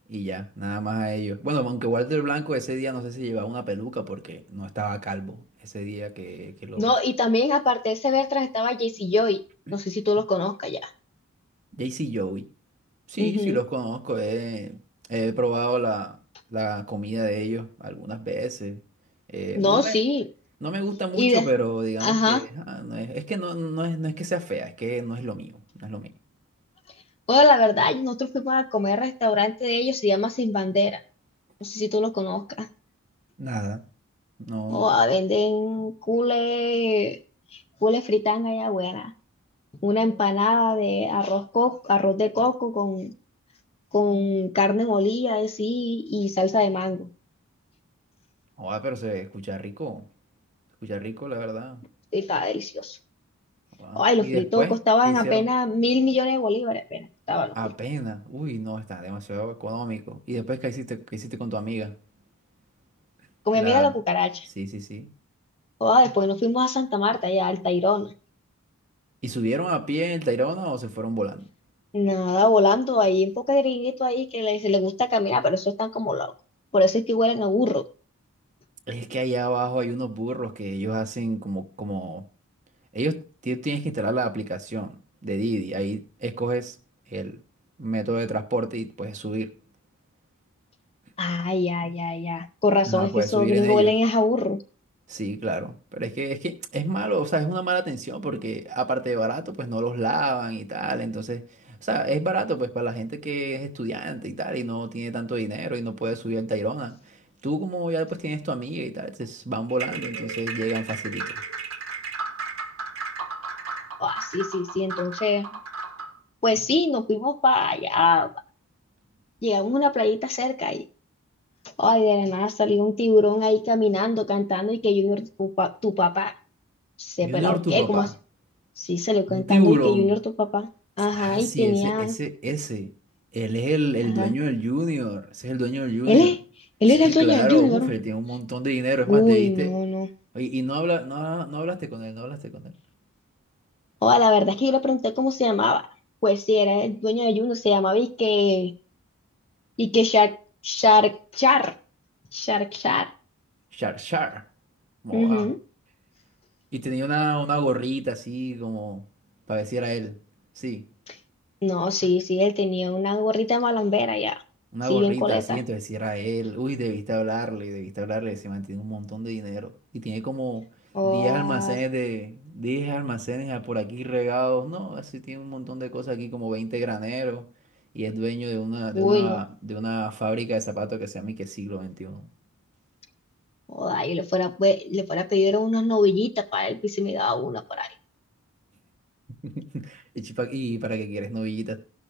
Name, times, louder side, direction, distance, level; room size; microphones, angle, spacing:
voice 1, 0.1-6.9 9.7-9.8 11.8-12.5 13.1-14.8 15.1-16.2 16.5-18.8 19.3-20.0 20.6-25.5 25.8-26.1 33.4-33.8 34.5-34.8 48.6-50.0 50.8-51.8 53.8-54.8 55.0-55.5 57.6-61.9 63.5-63.9 64.6-65.1 69.2-71.5 78.9-82.2 82.9-85.0 85.2-86.7 87.1-87.4 87.8-89.5 92.9-93.9 95.1-107.0 107.4-111.3 127.2-128.1 129.3-130.2 131.1-132.9 133.3-136.3 137.0-139.7 140.3-142.7 153.7-154.4 155.0-155.5 156.7-159.0 159.5-160.2 160.6-160.9 164.7-170.6 171.0-177.4 177.9-182.2 189.4-191.8, right 2 dB, 35° right, 0.9 m, -28 dB
voice 2, 6.8-9.4 9.7-10.9 13.2-13.6 19.6-20.2 21.2-21.5 22.0-22.4 27.3-31.0 31.6-32.7 34.7-37.2 37.8-39.1 39.8-43.1 43.9-47.1 52.1-53.0 54.0-57.6 63.5-64.5 65.8-68.1 71.9-76.3 76.7-77.8 91.2-94.6 114.0-115.5 116.4-118.3 119.4-120.8 121.8-126.3 127.0-128.1 128.8-130.7 131.0-132.1 134.1-134.3 136.1-136.4 136.8-137.9 139.1-140.1 144.0-145.8 146.2-148.7 149.8-150.3 150.6-151.7 152.3-153.1 155.1-155.6 161.6-164.4 164.9-165.6 170.9-171.8 178.9-179.4 183.7-187.9, left 2 dB, 25° left, 0.5 m, -22 dB
sound 1, 109.7-116.2, right 4 dB, 75° right, 1.4 m, -34 dB
17.5 x 6.0 x 3.5 m
head